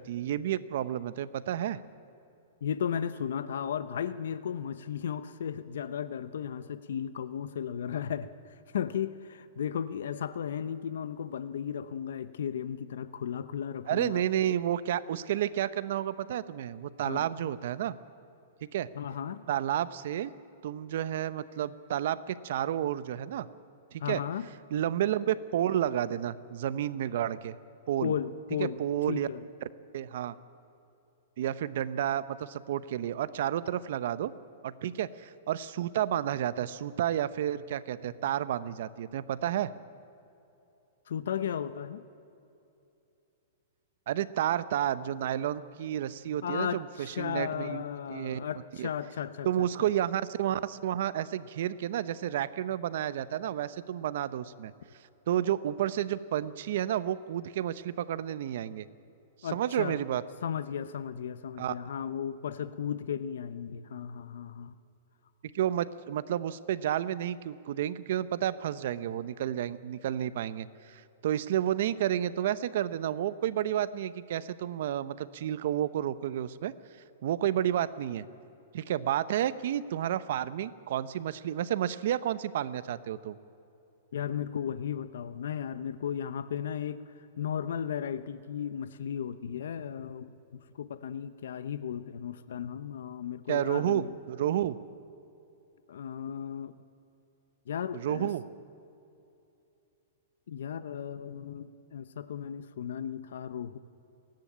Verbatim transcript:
ये भी एक प्रॉब्लम है, तुम्हें पता है? ये तो मैंने सुना था। और भाई मेरे को मछलियों से ज़्यादा डर तो यहाँ से चील कौवों से लग रहा है क्योंकि देखो कि ऐसा तो है नहीं कि मैं उनको बंद ही रखूंगा एक्वेरियम की तरह खुला खुला रखूंगा। अरे नहीं नहीं, वो क्या, उसके लिए क्या करना होगा पता है तुम्हें? वो तालाब जो होता है ना, ठीक है, हाँ हाँ, तालाब से तुम जो है मतलब तालाब के चारों ओर जो है ना, ठीक है, लंबे लंबे पोल लगा देना जमीन में गाड़ के, पोल, ठीक है, पोल या हाँ या फिर डंडा, मतलब सपोर्ट के लिए, और चारों तरफ लगा दो, और ठीक है, और सूता बांधा जाता है, सूता या फिर क्या कहते हैं, तार बांधी जाती है, तुम्हें पता है? सूता क्या होता है? अरे तार, तार जो नायलॉन की रस्सी होती है ना, जो फिशिंग नेट में होती है, अच्छा अच्छा अच्छा, तुम उसको यहाँ से वहां से वहां ऐसे घेर के ना, जैसे रैकेट में बनाया जाता है ना, वैसे तुम बना दो उसमें, तो जो ऊपर से जो पंछी है ना, वो कूद के मछली पकड़ने नहीं आएंगे। समझ रहे हो मेरी बात? समझ गया समझ गया समझ गया, हाँ, वो ऊपर से कूद के नहीं आएंगे, हाँ हाँ हाँ हाँ, क्योंकि वो मच, मतलब उस पे जाल में नहीं कूदेंगे, क्योंकि उन्हें पता है फंस जाएंगे, वो निकल जाएंगे, निकल नहीं पाएंगे, तो इसलिए वो नहीं करेंगे। तो वैसे कर देना, वो कोई बड़ी बात नहीं है कि कैसे तुम मतलब चील कौवों को रोकोगे उसमें, वो कोई बड़ी बात नहीं है, ठीक है। बात है कि तुम्हारा फार्मिंग कौन सी मछली, वैसे मछलियां कौन सी पालना चाहते हो तुम? यार मेरे को वही बताओ ना यार, मेरे को यहाँ पे ना एक नॉर्मल वैरायटी की मछली होती है, उसको पता नहीं क्या ही बोलते हैं उसका नाम, मेरे को क्या, रोहू? रोहू यार, रोहू यार, ऐसा तो मैंने सुना नहीं था। रोहू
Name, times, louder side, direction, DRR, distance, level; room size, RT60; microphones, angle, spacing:
voice 1, 0.0-1.8 13.9-17.9 18.6-18.9 19.5-20.3 20.6-23.5 23.9-24.2 24.7-27.5 27.9-28.1 28.6-29.3 29.9-30.3 31.4-34.3 34.6-39.7 44.1-47.8 48.1-48.4 48.8-48.9 49.4-54.7 55.3-58.9 59.5-60.2 61.6-61.7 65.5-76.7 77.2-78.3 78.7-83.4 93.5-94.8 97.9-98.4, right 11 dB, 60° right, 15 dB, 0.8 m, -31 dB
voice 2, 2.6-14.2 17.0-17.2 18.9-19.4 24.0-24.5 28.0-28.8 29.1-29.4 41.1-42.0 46.4-49.9 59.4-60.0 60.4-64.7 84.1-94.1 95.9-96.7 97.7-98.3 100.5-103.8, left 8 dB, 75° left, 13 dB, 0.8 m, -35 dB
29.5 x 10.5 x 8.7 m, 2.7 s
hypercardioid pair, 160°, 0 cm